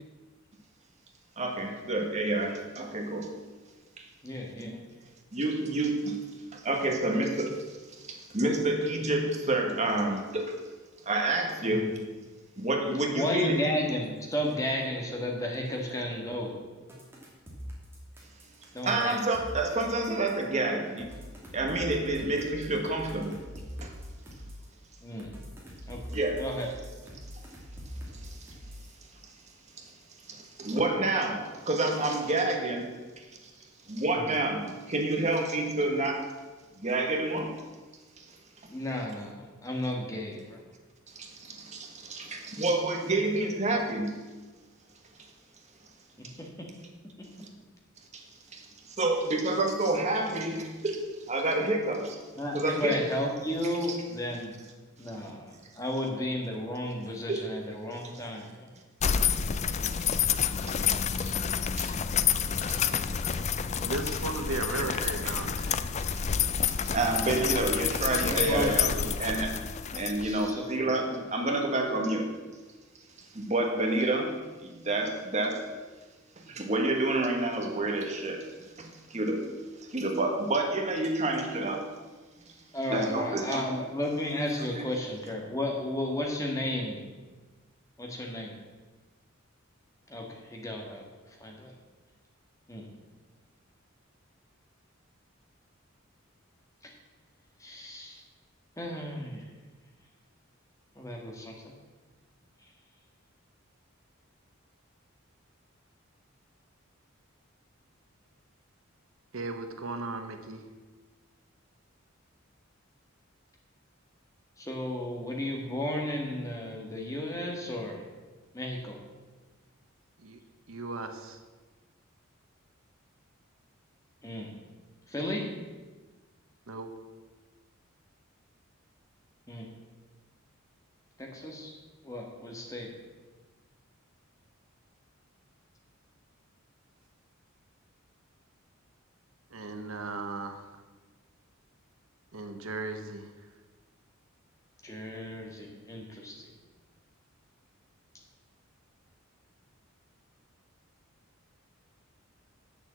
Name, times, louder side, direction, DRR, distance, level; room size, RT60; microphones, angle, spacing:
voice 1, 1.4-3.3 4.0-4.1 4.6-4.7 5.3-6.2 6.5-7.6 8.0-10.5 11.0-11.9 12.6-13.5 18.9-21.1 21.5-23.4 23.8-23.9 26.1-26.4 28.2-28.5 29.8-29.9 30.3-32.9 33.2-33.3 33.9-36.3 36.8-37.5 38.2-38.3 41.1-44.2 48.1-48.2 48.5-48.6 49.0-52.2 52.5-53.0 57.3-57.4 60.0-60.1 60.7-61.4 61.8-61.9 62.7-63.4 65.0-65.3 65.6-65.7 66.0-66.2 66.6-68.9 69.2-69.6 69.9-72.3 73.3-75.7 76.4-78.5 78.8-79.4 79.8-81.8 82.9-83.6 84.8-84.9, right 2 dB, 35° right, 2 dB, 1.5 m, -29 dB
voice 2, 4.2-4.8 11.6-11.9 13.1-16.5 18.7-19.2 25.0-25.3 25.9-26.7 34.1-34.4 38.7-40.6 46.4-46.5 52.4-54.5 55.0-58.7 67.2-67.5 68.3-69.1 70.2-70.9 82.7-87.0 88.0-88.6 90.1-91.0 91.3-91.7 92.7-92.8 96.8-96.9 97.6-98.2 98.8-99.5 100.9-101.7 114.6-118.0 118.5-119.0 124.2-124.5 125.1-125.5 129.5-129.7 131.2-131.7 132.0-132.9 144.8-146.5, left 1 dB, 15° left, 0 dB, 1.6 m, -33 dB
sound 1, 16.9-20.4 21.0-24.6 25.2-28.9, equal, 10° right, 2.5 m, -43 dB
sound 2, 59.0-70.5, left 7 dB, 35° left, 0.4 m, -29 dB
voice 3, 63.8-65.7 109.3-110.6 120.2-120.4 120.7-121.4 126.7-126.9 139.5-140.6 142.3-143.3, right 3 dB, 90° right, 7 dB, 1.0 m, -36 dB
8.1 x 7.0 x 7.5 m, 1.3 s
head